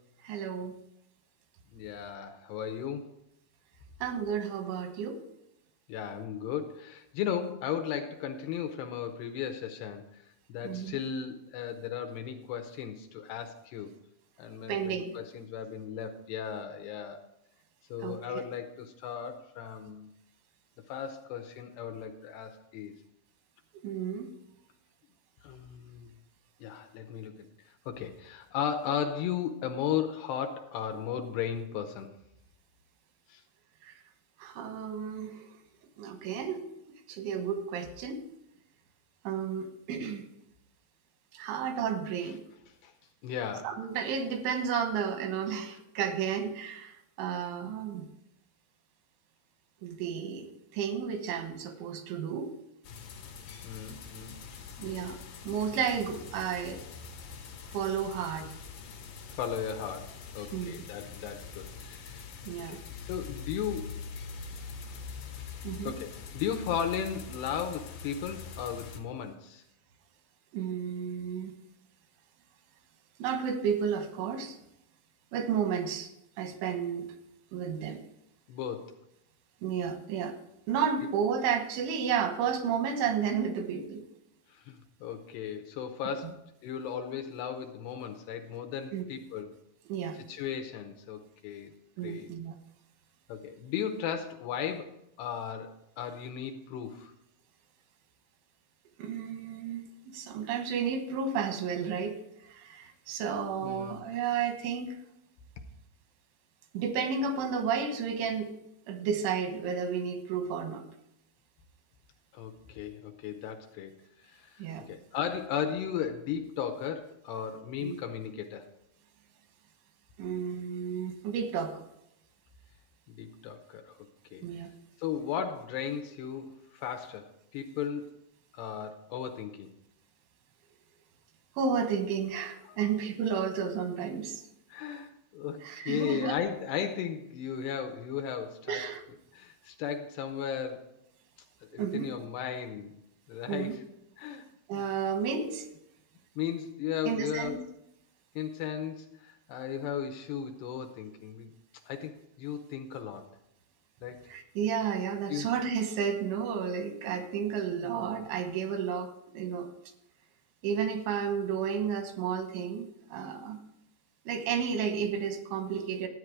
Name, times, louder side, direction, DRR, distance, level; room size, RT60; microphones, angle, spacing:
voice 1, 0.2-0.8 4.0-5.2 10.6-11.0 14.7-15.1 18.0-18.4 23.8-24.3 33.8-33.9 34.4-35.5 36.0-38.2 39.3-40.3 41.3-42.4 43.6-48.1 49.8-50.5 50.7-52.5 54.8-55.2 55.5-56.8 57.7-58.5 60.5-60.7 62.5-62.8 65.6-66.0 70.5-71.5 73.2-74.6 75.3-76.1 76.4-77.1 77.5-78.0 79.6-80.4 80.7-84.0 88.9-89.1 89.9-90.2 92.0-92.6 99.0-99.8 100.1-102.2 102.5-105.0 106.7-108.5 108.9-110.8 114.6-114.9 117.8-118.0 120.2-121.8 124.4-124.7 131.6-134.4 135.6-136.4 138.7-139.0 141.8-142.1 143.5-143.8 144.7-145.7 147.1-147.6 154.3-159.7 160.6-163.6 164.3-166.1, right 7 dB, 90° right, 7 dB, 3.7 m, -32 dB
voice 2, 1.7-3.1 5.9-10.0 10.5-13.9 14.4-17.2 17.9-20.1 20.9-22.9 25.4-26.1 26.6-27.3 27.9-32.1 33.3-33.4 42.8-42.9 43.2-43.7 53.6-54.4 59.3-62.4 62.7-64.0 65.8-69.6 78.5-79.0 84.5-89.5 90.1-91.7 92.0-92.3 93.3-97.1 103.6-104.0 112.3-113.9 114.2-118.7 123.1-124.0 124.3-124.5 125.0-127.3 127.5-128.0 128.5-129.7 132.7-132.9 134.7-138.8 139.3-140.9 141.7-143.0 143.3-143.8 144.2-144.5 144.7-144.9 146.4-147.6 148.4-151.5 151.9-153.3 154.0-154.2 155.3-155.5 157.8-158.2, left 8 dB, 80° left, 6 dB, 2.6 m, -36 dB
Suburban Atmos sprinkler and birds, 52.8-69.0, left 5 dB, 60° left, 2.3 m, -44 dB
13.5 x 9.3 x 4.9 m, 0.84 s
omnidirectional pair, 5.3 m